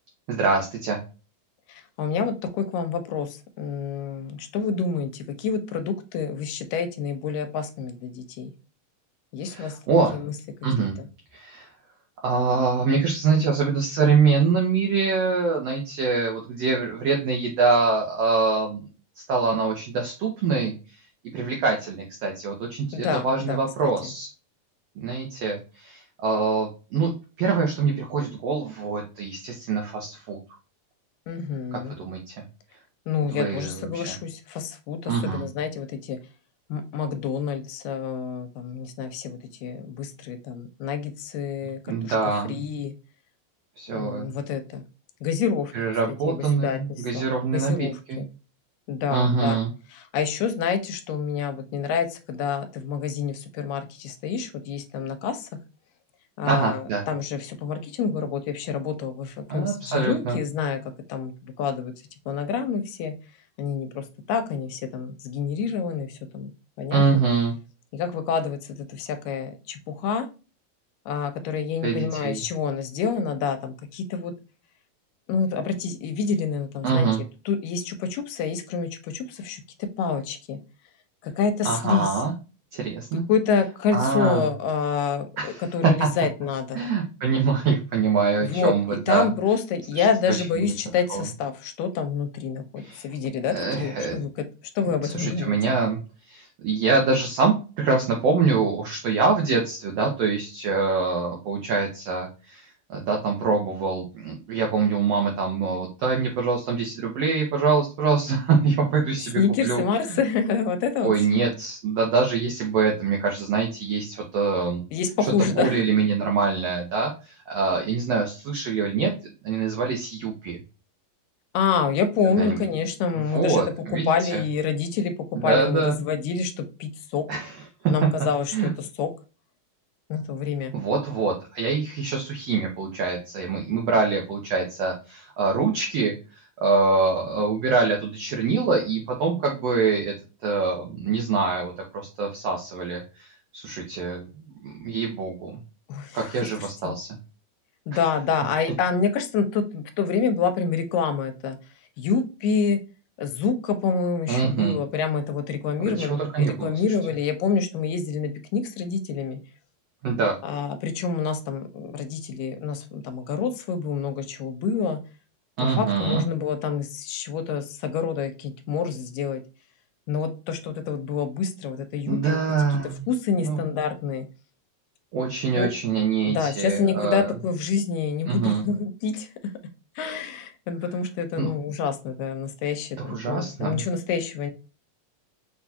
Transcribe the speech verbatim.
Здравствуйте. А у меня вот такой к вам вопрос. М, Что вы думаете, какие вот продукты вы считаете наиболее опасными для детей? Есть у вас О, такие мысли мгм. какие-то? А, мне кажется, знаете, особенно в современном мире, знаете, вот где вр вредная еда, ам, стала она очень доступной и привлекательной, кстати. Вот очень т это Да, важный да, кстати. вопрос. Знаете, а, ну, первое, что мне приходит в голову, это, естественно, фастфуд. Как вы Мгм. думаете? Ну, Вот я тоже вы вообще? соглашусь. Фастфуд, особенно, Мгм. знаете, вот эти М- Макдональдс, э, там, не знаю, все вот эти быстрые там наггетсы, картошка Да, фри, м, все вот это. Газировки, кстати, я бы сюда переработанные отнесла. газированные напитки. Газировки. Да, да. Мгм. А еще знаете, что у меня вот не нравится, когда ты в магазине, в супермаркете стоишь, вот есть там на кассах, Ага, а, да. там же все по маркетингу работает. Я вообще работала в эф эм эс эм си рынке, Абсолютно. знаю, как и там выкладываются эти планограммы все. Они не просто так, они все там сгенерированы, все там понятно. Мгм. И как выкладывается вот эта всякая чепуха, а, которая я не Для понимаю, из детей. чего она сделана. Да, там какие-то вот ну, вот обратите, видели, наверно, там, знаете, Мгм. тут есть чупа-чупсы, а есть кроме чупа-чупсов еще какие-то палочки. Какая-то слизь, Ага. Интересно. какое-то А. кольцо, а, э, которое лизать надо. Понимаю, понимаю, о Вот, чем вы, и там да. просто я Слушайте, даже очень боюсь много читать такого. состав, что там внутри находится. Видели, да, такие? Что Э, вы к эт что вы об этом слушайте, у думаете? меня я даже сам прекрасно помню, что я в детстве, да, то есть, э, получается, э, да, там пробовал. М, я помню, у мамы там, э, вот: "Дай мне, пожалуйста, там десять рублей, пожалуйста, пожалуйста, я пойду себе Сникерсы, куплю". Марсы, вот это вот Ой, всё. нет, да даже если бы это, мне кажется, знаете, есть вот, эм, Есть что-то похуже, да? более или менее нормальное, да. А, я не знаю, слышали или нет, они назывались "Юпи" А, я помню, когда-нибудь. конечно. Мы даже Вот, это покупали, видите? и родители покупали, мы Да-да. разводили, чтоб пить сок. Нам казалось, что это сок на то время. Вот-вот. А я их еще сухими, получается. И мы мы брали, получается, а, ручки, а, убирали оттуда чернила и потом как бы этот, э, не знаю, вот так просто всасывали. Слушайте, м, ей-богу, как я жив Слушайте. остался. Да, да. А, и а мне кажется, н тут в то время была прям реклама. Это "Юппи", "Зуко", по-моему, еще Мгм. было. Прямо это вот Да чего рекламировали только не было, слушайте. рекламировали. Я помню, что мы ездили на пикник с родителями. Да. А, причем у нас там, м, родители у нас, м, там огород свой был, много чего было. По факту Мгм. можно было там из чего-то с огорода какие-нибудь морсы сделать. Но вот то, что вот это вот было быстро, вот это "Юпи", вот эти Да, какие-то вкусы ну, нестандартные. М, ну очень-очень они да, сейчас я эти, никогда э такое в жизни не буду Мгм. пить. Это потому что это, Ну, ну, ужасно. Это настоящее это такое. Там ужасно. ничего настоящего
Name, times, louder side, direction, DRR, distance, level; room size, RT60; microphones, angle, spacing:
voice 1, 0.3-1.0 9.5-10.2 10.6-10.9 11.3-11.7 12.2-18.8 19.3-20.7 21.3-24.3 25.0-27.1 27.4-30.4 31.7-32.3 33.3-34.1 35.1-35.4 41.9-42.6 43.8-44.3 45.7-48.2 49.1-49.7 56.4-57.0 59.5-60.4 66.9-67.5 71.8-72.4 76.8-77.2 81.6-82.3 82.7-83.2 83.9-84.5 85.4-86.1 86.7-89.3 89.9-90.0 90.6-90.7 91.1-91.3 92.8-93.0 93.5-94.2 94.8-96.0 96.3-109.8 110.1-110.2 111.0-114.8 115.4-119.1 119.4-120.6 122.4-122.6 123.1-124.4 125.4-126.0 127.3-127.6 128.5-128.7 130.7-136.1 136.6-140.1 140.4-145.6 146.1-147.1 154.3-154.8 155.8-156.7 160.0-160.3 165.6-166.2 172.1-173.1 173.4-173.6 175.1-177.3 178.3-178.6 181.4-181.5 183.0-183.8, right 4 dB, 90° right, 1 dB, 1.4 m, -24 dB
voice 2, 1.7-8.5 9.3-9.7 10.1-10.3 10.8-11.1 22.9-23.9 31.3-32.0 33.1-36.2 36.7-42.2 42.5-42.9 43.9-44.8 45.2-45.7 46.3-48.3 48.9-49.6 49.9-55.5 56.4-60.8 61.1-61.9 62.3-63.1 63.6-66.5 66.8-67.2 67.9-70.3 71.1-74.3 75.3-77.1 77.5-80.6 81.2-82.1 83.1-86.8 88.4-94.5 94.8-95.6 109.4-111.1 111.4-111.5 114.9-115.8 121.5-123.6 124.0-125.1 125.4-127.2 127.9-129.1 130.1-130.7 145.9-146.9 147.9-151.6 152.0-152.8 153.2-159.4 160.4-165.0 165.6-169.4 170.1-172.4 173.1-174.3 175.6-175.7 176.3-179.3 180.0-184.5, left 6 dB, 80° left, 8 dB, 2.2 m, -27 dB
6.3 x 2.3 x 2.7 m, 0.32 s
omnidirectional pair, 4.0 m